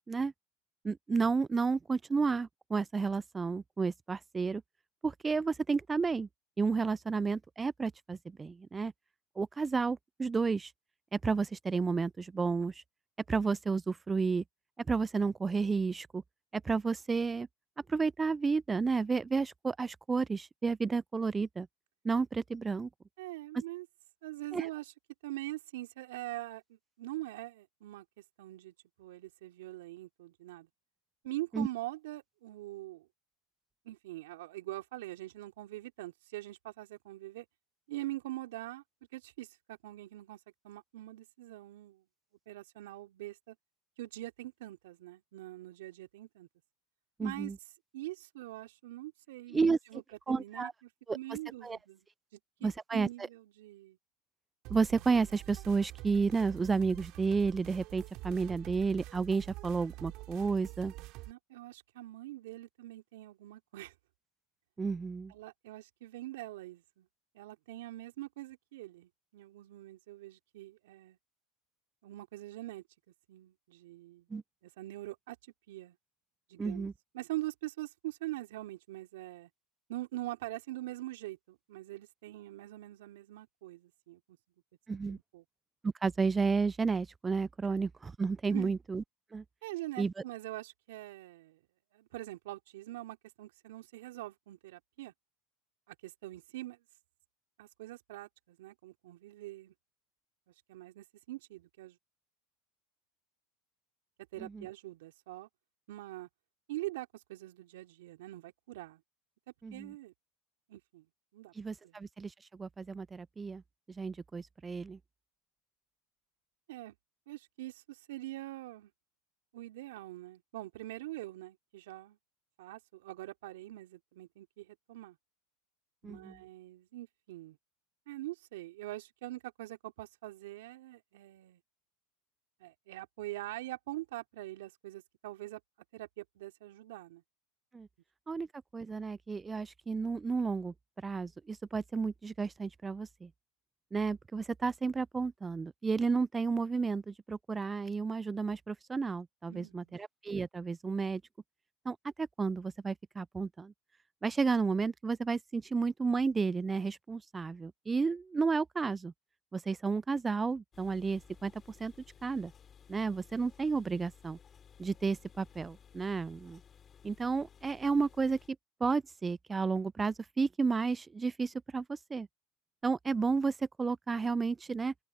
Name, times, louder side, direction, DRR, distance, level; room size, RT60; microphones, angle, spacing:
voice 1, 0.8-4.6 5.0-6.3 6.6-8.9 9.4-10.7 11.1-12.8 13.3-14.4 14.8-16.2 16.5-17.5 17.9-21.7 22.0-22.9 24.5-24.7 31.5-31.7 47.2-47.6 49.5-49.8 50.3-50.7 51.1-51.2 51.6-51.8 52.6-53.1 54.7-60.9 64.8-65.3 74.3-74.4 76.6-76.9 84.9-85.2 85.8-89.0 89.3-89.4 90.0-90.1 104.4-104.7 109.6-109.9 111.6-113.6 114.0-115.0 126.0-126.3 137.7-137.9 138.3-138.5 138.7-140.7 141.0-143.3 143.9-151.2 151.9-153.7 154.2-159.1 159.5-161.9 162.2-162.5 162.9-164.4 164.8-166.6 167.0-168.4 168.8-172.3 172.8-174.9, right 4 dB, 20° right, 0.4 m, -32 dB
voice 2, 23.2-23.9 24.2-24.9 25.2-28.1 28.4-30.7 31.2-33.1 33.8-37.5 37.9-38.8 39.1-40.4 40.6-42.0 42.5-43.6 44.0-46.5 47.2-47.5 47.9-52.1 52.3-54.0 61.3-63.9 65.3-67.1 67.3-71.2 72.0-72.8 73.3-74.3 74.6-75.4 75.7-76.0 76.5-79.5 79.9-84.4 84.9-85.4 88.5-88.7 89.6-91.6 91.9-95.1 95.9-96.8 97.6-99.7 100.7-102.0 104.3-105.5 105.9-106.3 106.7-109.0 109.7-110.1 110.7-111.1 111.3-111.5 111.8-112.0 116.7-117.0 117.3-118.9 119.5-122.2 122.6-125.2 126.0-127.6 128.1-131.6 132.6-135.6 135.9-137.2 149.5-150.0, right 17 dB, 80° right, 3.8 m, -43 dB
sound 1, 54.6-61.3, right 19 dB, 60° right, 5.8 m, -46 dB
sound 2, 160.7-168.5, left 7 dB, 30° left, 6.0 m, -58 dB
open air
hypercardioid pair, 95°, 0 cm